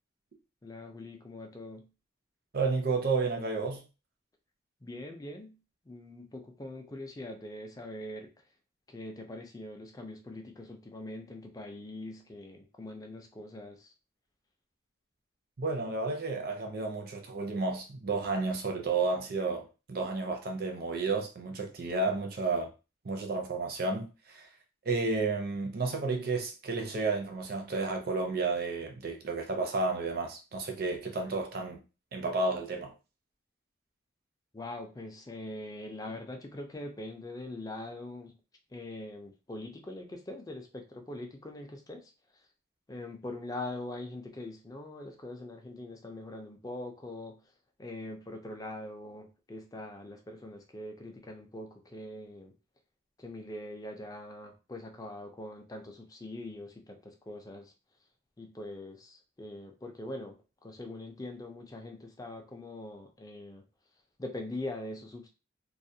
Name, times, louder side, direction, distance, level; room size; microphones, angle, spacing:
voice 1, 0.6-1.9 4.8-5.6 5.9-8.3 8.9-13.9 34.5-38.4 38.7-42.1 42.9-47.4 47.8-52.5 53.2-57.7 58.4-60.3 60.6-63.6 64.2-65.3, left 1 dB, 20° left, 0.4 m, -42 dB
voice 2, 2.5-3.8 15.6-22.7 23.0-24.5 24.8-31.8 32.1-32.9, right 3 dB, 50° right, 0.5 m, -31 dB
2.3 x 2.0 x 2.7 m
head